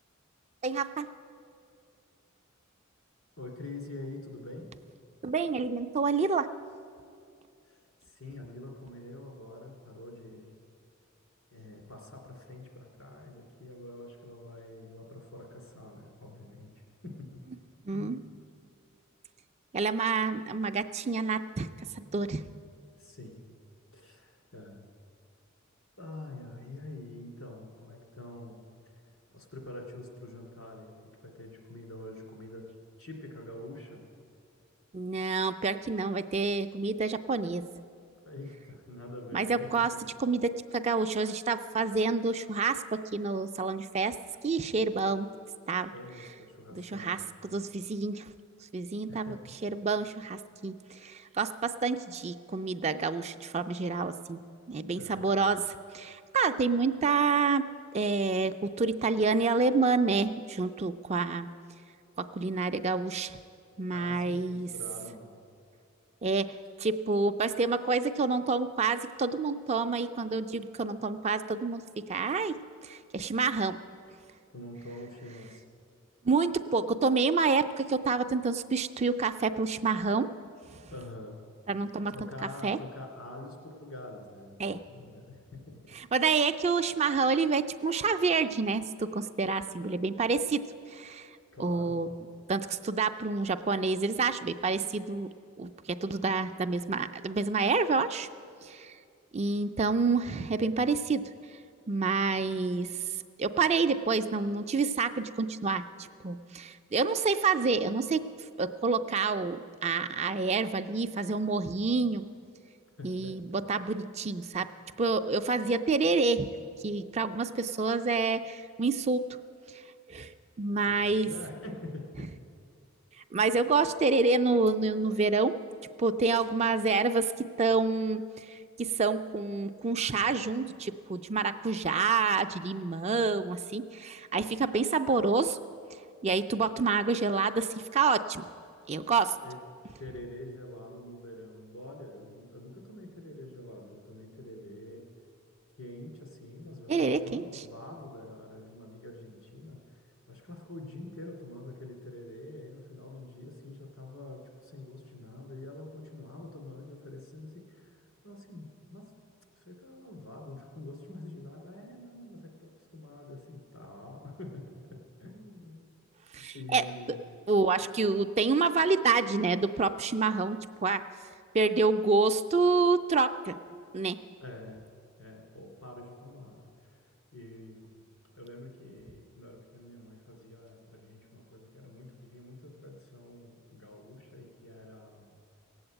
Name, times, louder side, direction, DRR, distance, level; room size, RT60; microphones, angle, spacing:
voice 1, 0.6-1.1 5.2-6.5 17.9-18.2 19.7-21.7 22.1-22.4 34.9-37.7 39.3-39.9 40.2-44.2 44.4-45.3 45.7-45.9 46.7-48.3 48.7-49.4 49.6-50.7 51.0-55.6 55.9-57.7 57.9-61.5 62.2-63.4 63.8-64.7 66.2-73.8 76.2-80.3 81.7-82.3 82.6-82.8 84.6-84.8 86.1-90.6 90.9-91.3 91.6-92.1 92.5-95.3 95.6-98.3 98.6-98.9 99.3-101.3 101.9-103.0 103.4-105.8 106.2-112.2 113.0-114.7 115.0-116.5 116.8-119.2 120.1-120.3 120.6-121.3 123.3-125.6 126.0-127.3 127.6-128.2 128.5-135.6 136.2-138.4 138.9-139.3 146.9-147.4 166.3-166.8 167.5-171.1 171.5-173.5 173.9-174.2, right 4 dB, 30° right, 9 dB, 0.4 m, -28 dB
voice 2, 3.4-4.7 7.7-10.5 11.5-16.7 17.0-17.4 17.9-18.2 23.0-23.4 23.9-24.8 26.0-28.6 28.9-29.0 29.3-32.7 33.0-34.1 38.2-39.9 45.9-47.3 49.1-49.6 54.9-55.3 63.9-65.4 74.5-75.6 80.9-81.4 82.1-85.8 91.5-92.0 113.0-113.6 120.9-122.4 139.4-139.6 139.9-145.0 145.8-159.1 159.5-164.6 164.9-165.9 166.4-167.4 174.4-174.9 175.2-178.0 178.4-185.4, left 2 dB, 85° left, 1 dB, 2.8 m, -46 dB
17.5 x 7.9 x 8.9 m, 2.4 s
head